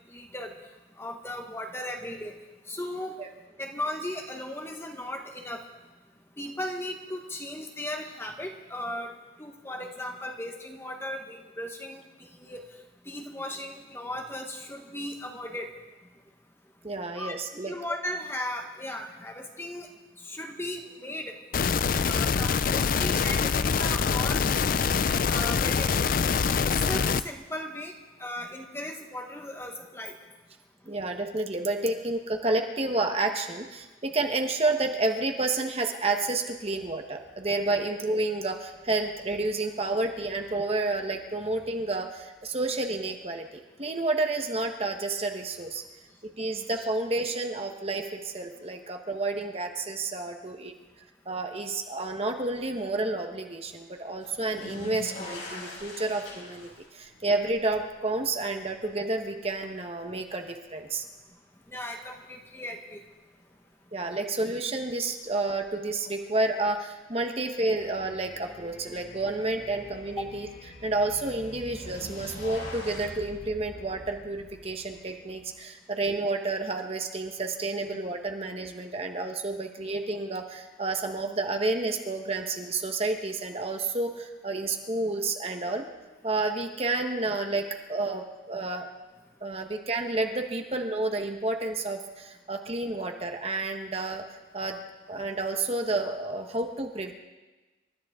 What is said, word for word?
liter of the water every day. So technology alone is not enough. People need to change their habit uh, to, for example, wasting water, brushing tea, teeth washing, clothes should be avoided. Yeah, yes, Still like water have yeah harvesting should be made uh, transparently and in a all uh, such a simple way uh, increase water uh, supply. yeah, definitely. By taking a collective uh, action, we can ensure that every person has access to clean water, thereby improving uh, health, reducing poverty, and prover- like promoting uh, social inequality. Clean water is not uh, just a resource; it is the foundation of life itself. Like uh, providing access uh, to it uh, is uh, not only moral obligation but also an investment in the future of humanity. Every drop counts, and uh, together we can uh, make a difference. Yeah, I completely agree. Yeah, like solution this uh, to this require a multi-phase uh, like approach. Like government and communities and also individuals must work together to implement water purification techniques, rainwater harvesting, sustainable water management, and also by creating uh, uh, some of the awareness programs in the societies and also uh, in schools and all. Uh, we can uh, like uh, uh, uh, we can let the people know the importance of uh, clean water and uh, uh, and also the uh, how to prevent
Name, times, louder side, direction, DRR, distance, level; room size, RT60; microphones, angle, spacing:
voice 1, 0.1-0.5 1.0-2.3 2.7-3.1 3.6-5.6 6.4-9.1 9.4-12.7 13.1-15.7 17.1-17.4 17.6-19.9 20.2-21.4 22.1-24.5 25.3-25.9 26.6-27.9 28.2-30.2 61.7-63.0, left 1 dB, 15° left, 3 dB, 1.3 m, -36 dB
voice 2, 16.8-17.7 30.9-45.8 46.2-50.7 51.2-61.0 63.9-70.5 70.8-85.9 86.2-88.9 89.4-94.2 94.5-94.8 95.1-97.1, right 2 dB, 30° right, 4 dB, 1.2 m, -30 dB
sound 1, 21.5-27.2, left 6 dB, 50° left, 0.4 m, -25 dB
sound 2, 54.2-61.2 61.7-62.3 63.9-64.0 65.6-65.7 71.4-73.1, left 2 dB, 65° left, 5.5 m, -44 dB
sound 3, 67.8-75.6, left 1 dB, 30° left, 1.0 m, -47 dB
28.5 x 13.5 x 3.7 m, 1.2 s
head